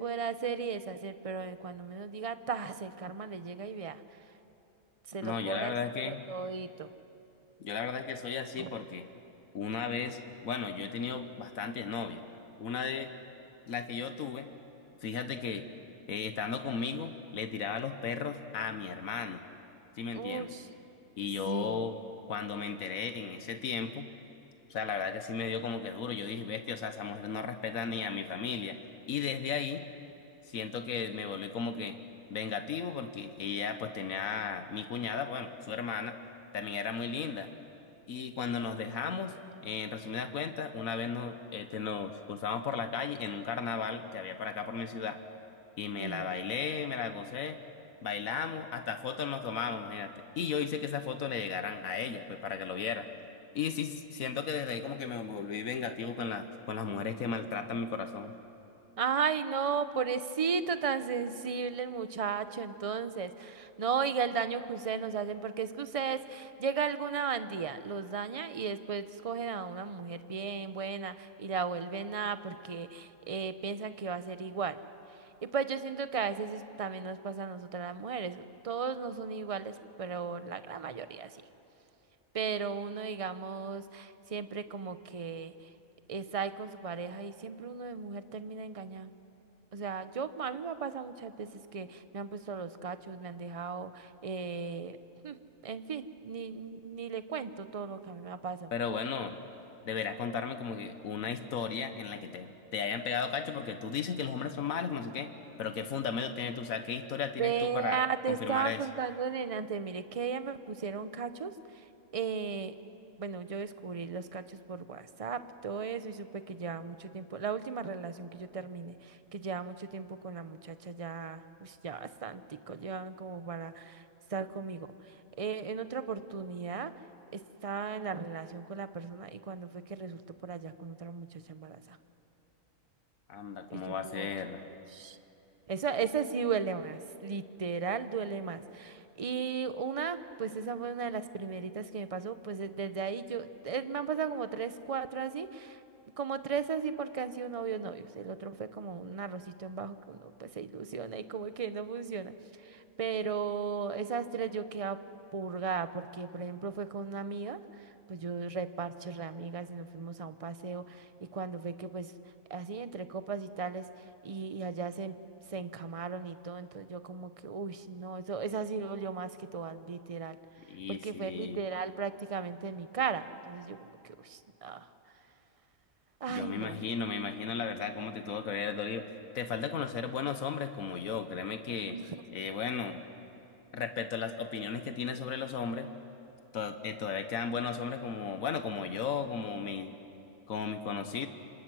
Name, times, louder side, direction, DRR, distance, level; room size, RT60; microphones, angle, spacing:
voice 1, 0.0-4.2 5.1-5.7 6.0-6.9 8.6-8.7 20.1-20.7 21.5-21.8 46.0-46.3 59.0-74.8 75.1-81.4 82.3-85.7 86.1-89.1 89.7-95.0 95.2-95.4 95.6-98.7 107.4-111.8 112.1-112.8 113.2-124.0 124.3-126.9 127.3-132.0 133.7-134.3 134.9-135.2 135.7-145.8 146.2-152.3 152.6-155.0 155.3-162.1 162.5-163.8 164.2-165.1 165.5-170.4 170.9-174.9 176.2-176.8 181.8-182.2, right 6 dB, 35° right, 12 dB, 0.6 m, -36 dB
voice 2, 5.2-6.2 7.6-9.1 9.5-12.2 12.6-13.1 13.7-14.5 15.0-15.7 16.1-19.4 20.0-20.5 21.2-22.0 22.3-24.1 24.7-28.8 29.1-29.8 30.5-32.0 32.3-36.2 36.5-37.5 38.1-39.4 39.6-45.2 45.8-47.6 48.0-53.1 53.5-58.4 98.7-99.4 99.8-105.3 105.6-108.0 108.3-108.8 133.3-134.6 170.7-171.6 176.3-179.1 179.3-182.0 182.3-183.0 183.7-185.9 186.5-190.0 190.5-191.3, left 6 dB, 90° left, 9 dB, 1.5 m, -35 dB
27.0 x 26.5 x 6.2 m, 2.8 s
omnidirectional pair, 1.4 m